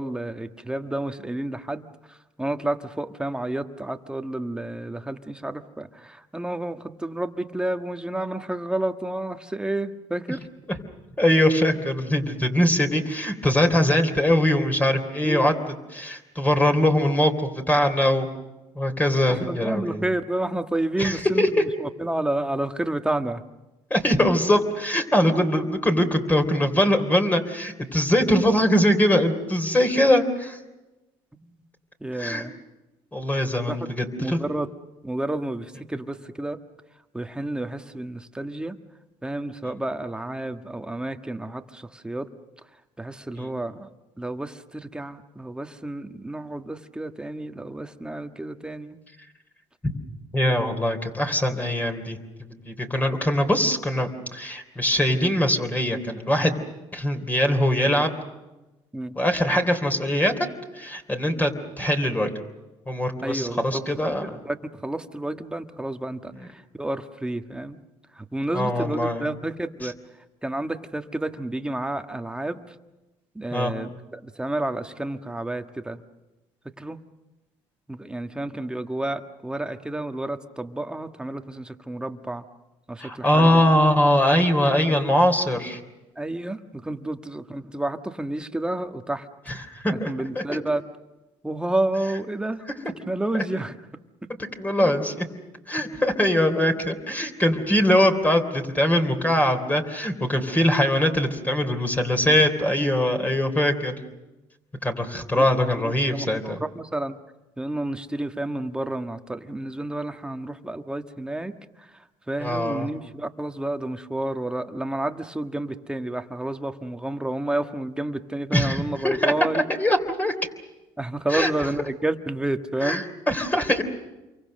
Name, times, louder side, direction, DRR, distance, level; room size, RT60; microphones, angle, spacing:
voice 1, 0.0-10.5 15.2-15.6 19.3-23.4 31.4-31.6 32.0-32.5 33.7-33.8 34.2-34.7 35.0-36.6 37.1-38.8 39.2-42.3 43.0-43.9 44.2-49.0 58.9-59.1 63.2-64.6 64.8-67.8 68.1-69.9 70.4-72.7 73.3-76.0 76.8-77.0 77.9-82.5 82.9-83.8 84.9-85.0 86.2-89.3 89.9-90.8 91.4-92.6 93.1-93.7 94.8-95.0 96.8-96.9 105.3-105.5 105.8-107.2 107.6-119.7 121.0-123.0, right 1 dB, 5° right, 7 dB, 1.5 m, -30 dB
voice 2, 11.2-15.5 15.9-18.3 18.8-20.0 21.0-21.5 23.9-30.6 32.2-32.4 33.1-34.4 43.4-43.5 49.8-49.9 50.3-56.6 56.9-58.1 59.2-60.3 60.8-62.3 62.9-64.4 68.5-69.3 73.5-73.7 83.0-85.8 89.7-90.1 90.4-90.5 93.3-93.4 94.6-95.2 95.7-104.0 104.8-106.6 112.4-112.9 118.5-120.3 121.3-121.5 122.8-123.8, left 1 dB, 15° left, 5 dB, 3.4 m, -22 dB
28.0 x 24.0 x 6.6 m, 1.0 s
supercardioid pair, 90°, 12 cm